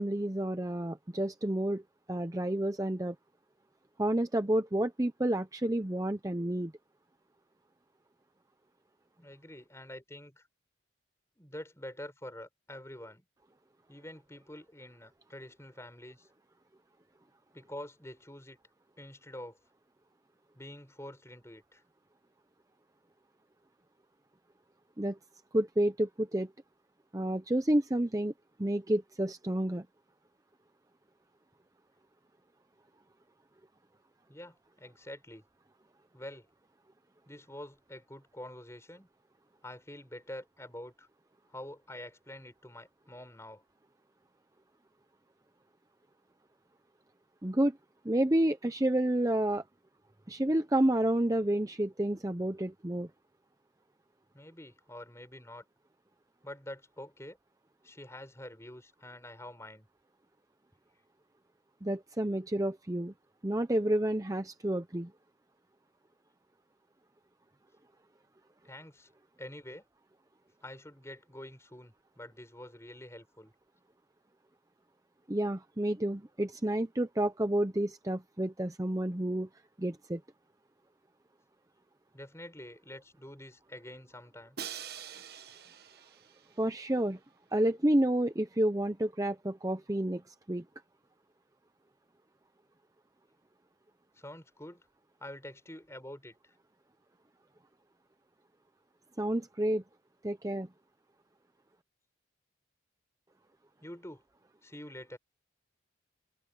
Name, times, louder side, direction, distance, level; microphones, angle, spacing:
voice 1, 0.0-1.8 2.1-3.2 4.0-6.7 25.0-25.2 25.5-26.5 27.1-28.3 28.6-29.9 47.4-47.8 48.0-49.6 50.3-53.1 61.8-63.1 63.4-65.1 75.3-79.5 79.8-80.2 86.6-87.2 87.5-90.6 99.2-99.8 100.2-100.7, right 1 dB, 15° right, 0.7 m, -30 dB
voice 2, 9.2-10.5 11.4-13.2 13.9-16.3 17.5-18.6 19.0-19.6 20.5-21.8 34.3-35.5 36.1-36.5 37.3-39.1 39.6-41.1 41.5-43.6 54.3-55.6 56.4-57.4 57.8-59.9 68.6-69.1 69.4-69.8 70.6-73.5 82.1-84.6 94.2-94.8 95.2-96.6 103.8-104.2 104.6-105.2, left 1 dB, 15° left, 6.2 m, -47 dB
Crash cymbal, 84.6-86.6, right 8 dB, 55° right, 1.1 m, -44 dB
head